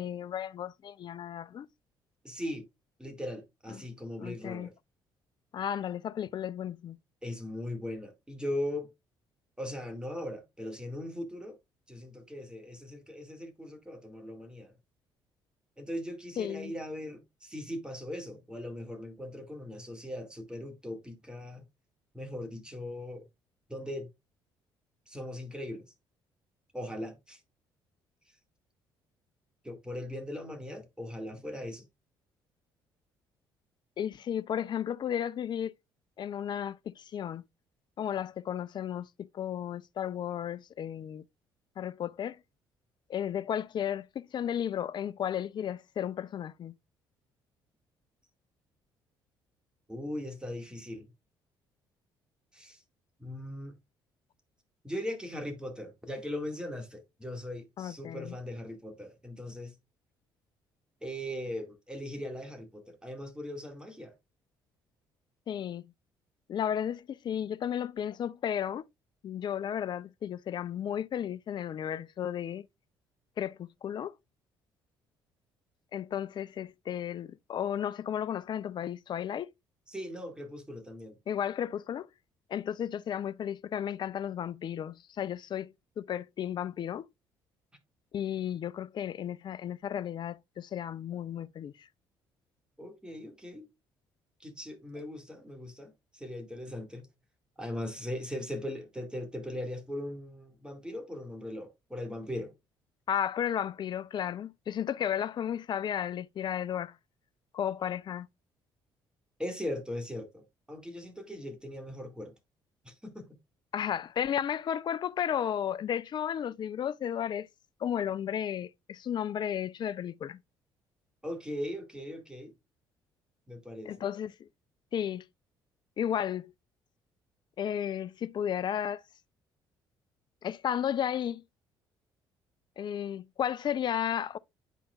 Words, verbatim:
Eh, Ryan Gosling y Ana de Armas. Sí, literal, así como Blade Runner. Okay. Ah, ándale, esa película es buenísima. Es muy buena. Y yo, o sea, no ahora, pero sí en un futuro, yo siento que ese, ese es el, ese es el curso que va a tomar la humanidad. Entonces yo quisiera ir Sí. a ver si sí pasó eso, o a lo mejor me encuentro con una sociedad súper utópica, mejor dicho, donde somos increíbles. Ojalá, yo por el bien de la humanidad, ojalá fuera eso. Y si, por ejemplo, pudieras vivir en una ficción, como las que conocemos, tipo Star Wars, eh, Harry Potter, eh, de cualquier ficción de libro, ¿en cuál elegirías ser un personaje? Uy, está difícil. Mm, yo diría que Harry Potter, ya que lo mencionaste, yo soy súper Ok. fan de Harry Potter, entonces eh, elegiría la de Harry Potter. Además podría usar magia. Sí, la verdad es que sí, yo también lo pienso, pero yo la verdad es que yo sería muy feliz en el universo de Crepúsculo. Entonces, este, el- o no sé cómo lo conozcan en tu país, Twilight, Sí, no, Crepúsculo también. igual Crepúsculo. Entonces yo sería muy feliz porque a mí me encantan los vampiros. O sea, yo soy súper team vampiro y yo creo que en esa, en esa realidad yo sería muy, muy feliz. Ok, ok. Qué ché- me gusta, me gusta. Sería interesante. Además, se, se- se pele- te, te- te pelearías por un vampiro o por un hombre lobo? Por el vampiro. Ah, pero el vampiro, claro. Yo siento que Bella fue muy sabia al elegir a Edward como pareja. Es cierto, es cierto. Aunque yo siento que Jake tenía mejor cuerpo. Ajá, tenía mejor cuerpo, pero de hecho en los libros Edward es como el hombre, es un hombre hecho de película. Ok, ok, ok. Me parece. Entonces, sí, igual, eh, si pudieras, estando ya ahí, eh, ¿cuál sería?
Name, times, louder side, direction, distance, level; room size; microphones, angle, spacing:
voice 1, 0.0-1.7 3.7-3.8 4.2-4.7 5.5-7.0 16.4-16.7 34.0-35.7 36.2-37.4 38.0-41.2 41.8-42.4 43.1-46.8 57.8-58.3 65.5-65.9 66.5-68.8 69.2-72.7 73.4-74.1 75.9-79.5 81.3-82.1 82.5-87.1 88.1-91.9 103.1-107.0 107.5-108.3 113.7-117.5 117.8-120.4 123.8-124.5 124.9-125.3 126.0-126.5 127.6-129.0 130.4-131.4 132.8-134.4, left 9 dB, 40° left, 0.4 m, -33 dB
voice 2, 2.2-2.7 3.0-4.7 7.2-8.9 9.6-11.6 11.9-14.7 15.8-21.6 22.1-23.3 23.7-24.1 25.1-25.8 26.7-27.4 29.6-31.8 49.9-51.1 52.5-52.8 53.2-53.8 54.8-59.8 61.0-64.1 79.9-81.2 92.8-93.7 94.4-97.1 97.6-102.5 109.4-112.3 112.8-113.3 121.2-122.5 123.5-123.9, left 1 dB, 5° right, 2.0 m, -39 dB
10.5 x 4.2 x 2.4 m
figure-of-eight pair, 50°, 12 cm